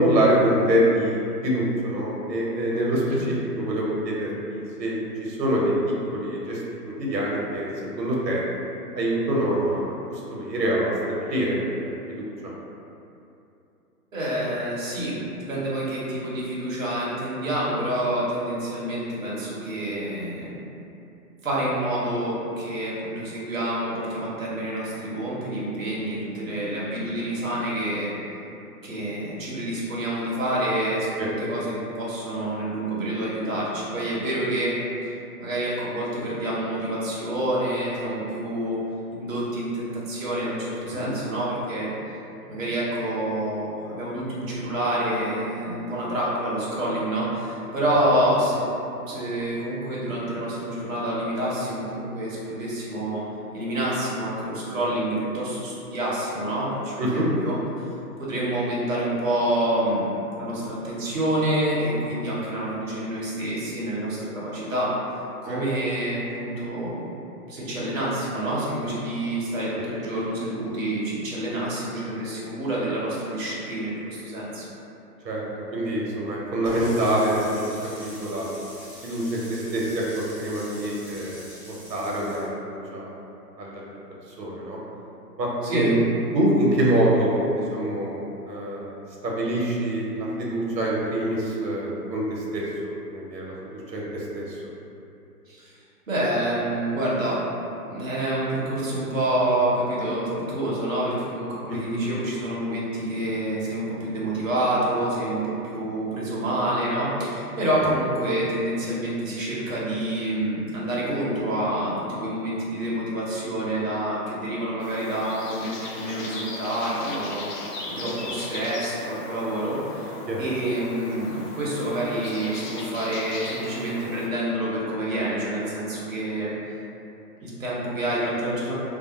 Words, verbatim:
Parlare con te di fiducia, no, e, ehm, nello specifico volevo chiederti se ci sono dei piccoli gesti quotidiani che secondo te aiutano a costruire o a stabilire, ehm, fiducia. Beh, sì, dipende poi che tipo di fiducia intendiamo, però tendenzialmente penso che fare in modo che appunto seguiamo, portiamo a termine i nostri compiti, impegni, tutte le le abitudini sane che che ci predisponiamo di fare, son Sì, tutte cose che possono nel lungo periodo aiutarci. Poi è vero che magari, ecco, a volte perdiamo motivazione, siamo più indotti in tentazione in un certo mh-mh, senso, no, perché magari, ecco, abbiamo tutti un cellulare, è un po' una trappola lo scrolling, no, però se se comunque durante la nostra giornata limitassimo, comunque escludessimo eliminassimo, ecco, lo scrolling, piuttosto studiassimo, no, faccio un mh-mh, esempio, potremmo aumentare un po', mhmm, la nostra attenzione e quindi anche la fiducia in noi stessi e nelle nostre capacità, okay, come appunto se ci allenassimo, no, se invece di stare tutto il giorno seduti ci ci allenassimo, ci prendessimo cura della nostra disciplina in questo senso. certo. Quindi insomma è fondamentale a nostro avviso la fiducia in se stessi, ecco, prima di, ehm, portare o dare fiducia alle altre persone, no, ma, Sì. ehm, tu in che modo diciamo, ehm, stabilisci la fiducia in primis eh, con te stesso, come dire, la fiducia in te stesso? Beh, mhmm, guarda, mhmm, è un percorso un po', capito, tortuoso, no, perché comunque come ti Mh-mh. dicevo ci sono momenti che sei un po' più demotivato, sei un po' più preso male, no, però comunque tendenzialmente si cerca di, mhmm, andare contro a tutti quei momenti di demotivazione da che derivano magari da momenti di meno risultati o di troppo stress durante il lavoro. Chiaro. Ehm, questo magari si può fare semplicemente prendendolo per come viene, cioè nel senso che il tempo che hai durante la giorna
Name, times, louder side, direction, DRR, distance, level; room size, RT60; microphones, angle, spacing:
voice 1, 0.0-5.7 6.1-6.6 7.0-7.7 8.0-8.4 8.9-12.3 31.2-31.3 41.0-41.1 57.0-57.2 65.5-65.6 75.2-75.4 75.7-77.5 78.0-78.5 79.0-83.1 83.6-83.8 84.4-84.8 85.4-86.0 86.3-88.2 88.5-89.0 89.2-93.5 93.9-94.6 101.7-101.9 120.3-120.4, right 1 dB, 85° right, -4 dB, 0.8 m, -25 dB
voice 2, 14.1-20.6 21.4-28.1 28.8-34.7 35.0-35.1 35.4-38.8 39.1-41.9 42.5-48.6 49.1-53.2 53.5-57.6 58.2-60.1 60.4-64.9 65.4-67.1 67.5-74.7 85.6-85.9 95.5-95.8 96.1-97.4 97.9-117.5 117.9-126.5 127.4-128.7, right 1 dB, 55° right, -6 dB, 0.8 m, -27 dB
Water tap faucet, 76.6-82.4, right 1 dB, 20° left, 1.0 m, -40 dB
sound 1, 114.8-124.3, left 2 dB, 75° left, 0.6 m, -37 dB
2.4 x 2.2 x 2.8 m, 2.7 s
hypercardioid pair, 180°, 49 cm